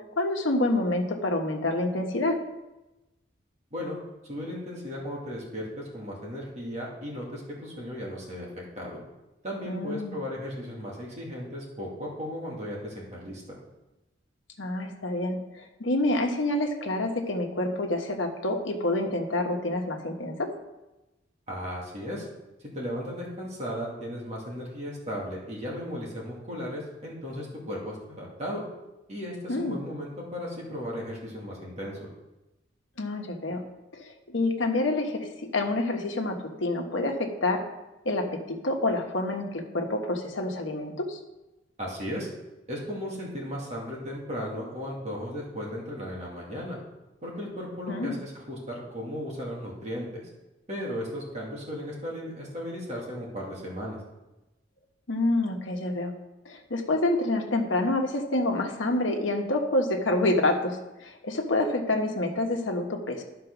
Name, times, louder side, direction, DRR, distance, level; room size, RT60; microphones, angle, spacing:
voice 1, 0.2-2.4 9.6-10.2 14.6-20.5 29.5-29.8 33.0-33.6 33.9-37.6 38.0-41.2 47.9-48.2 55.1-56.1 56.4-63.2, left 2 dB, 90° left, 3 dB, 1.2 m, -27 dB
voice 2, 4.3-9.0 9.4-13.6 21.5-22.3 22.6-28.6 29.1-32.1 41.8-42.3 42.7-46.8 47.2-50.3 50.7-54.0, equal, 35° right, -4 dB, 2.3 m, -36 dB
11.0 x 4.5 x 6.0 m, 1.0 s
head